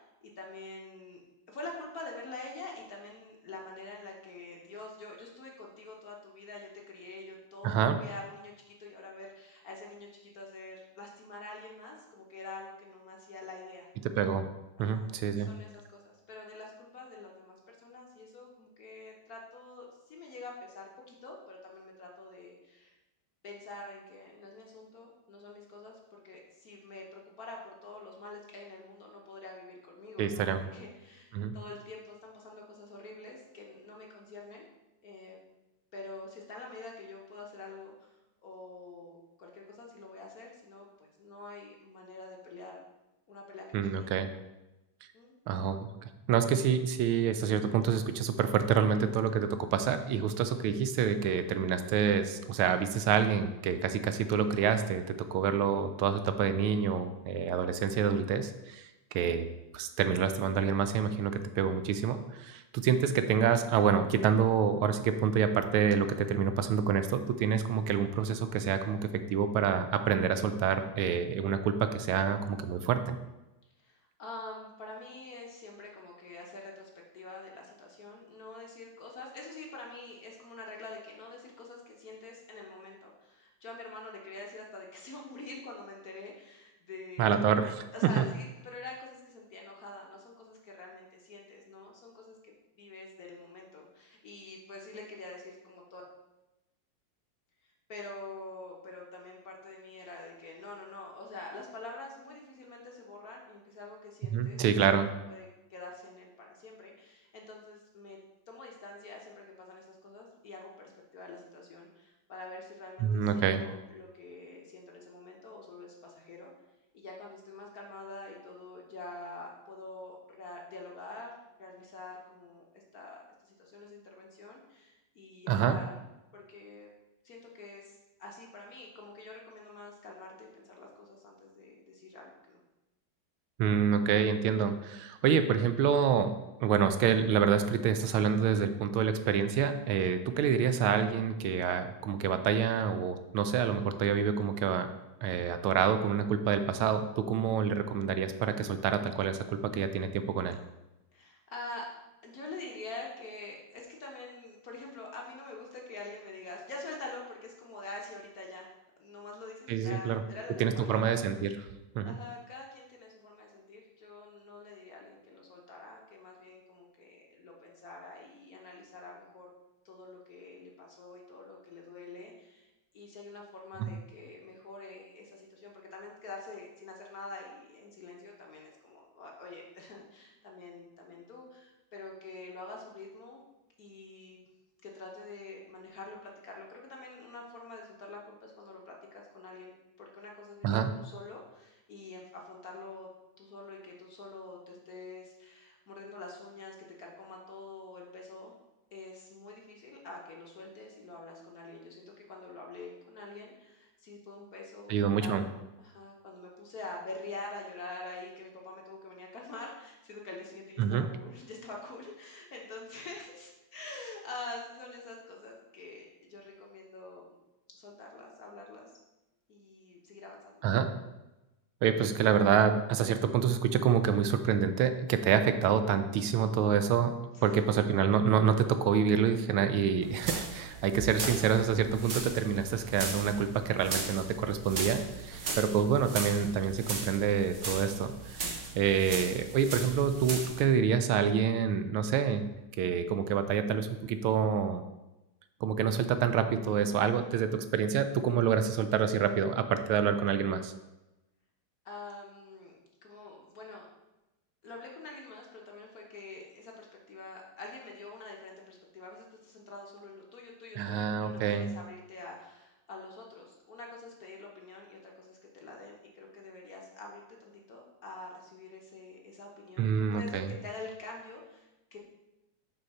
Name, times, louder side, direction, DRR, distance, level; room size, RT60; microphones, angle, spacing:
voice 1, 0.0-13.9 14.8-23.0 23.4-34.7 35.0-35.4 35.9-38.2 38.4-42.8 43.3-44.1 45.1-45.3 73.8-87.2 87.9-92.5 92.8-96.0 97.6-108.2 108.5-116.5 116.9-121.3 121.6-125.9 126.3-126.9 127.2-132.6 151.1-151.9 152.2-158.7 159.0-161.2 162.0-169.5 169.8-183.4 183.8-184.5 184.8-193.1 193.4-198.5 198.9-204.9 205.2-205.5 205.8-217.3 217.7-218.9 219.5-220.7 227.3-227.6 235.3-235.6 251.8-253.9 254.6-272.2, left 3 dB, 55° left, 0 dB, 1.1 m, -46 dB
voice 2, 7.6-8.0 14.2-14.4 14.8-15.5 30.2-30.7 31.3-31.5 43.7-44.3 45.5-45.8 46.3-58.9 59.1-59.5 59.7-73.2 87.2-87.7 88.0-88.3 104.3-105.1 113.0-113.6 125.5-125.8 133.6-136.3 136.6-144.9 145.2-150.6 159.7-160.2 160.6-161.6 161.9-162.2 173.8-173.9 190.6-190.9 204.9-205.4 210.8-211.1 220.6-220.9 221.8-227.1 227.4-242.5 242.8-244.8 245.6-250.7 260.8-261.7 269.8-270.5, right 7 dB, 85° right, 10 dB, 1.4 m, -27 dB
sound 1, 230.0-240.6, right 3 dB, 50° right, 0.9 m, -38 dB
5.8 x 5.4 x 4.1 m, 0.99 s
omnidirectional pair, 2.3 m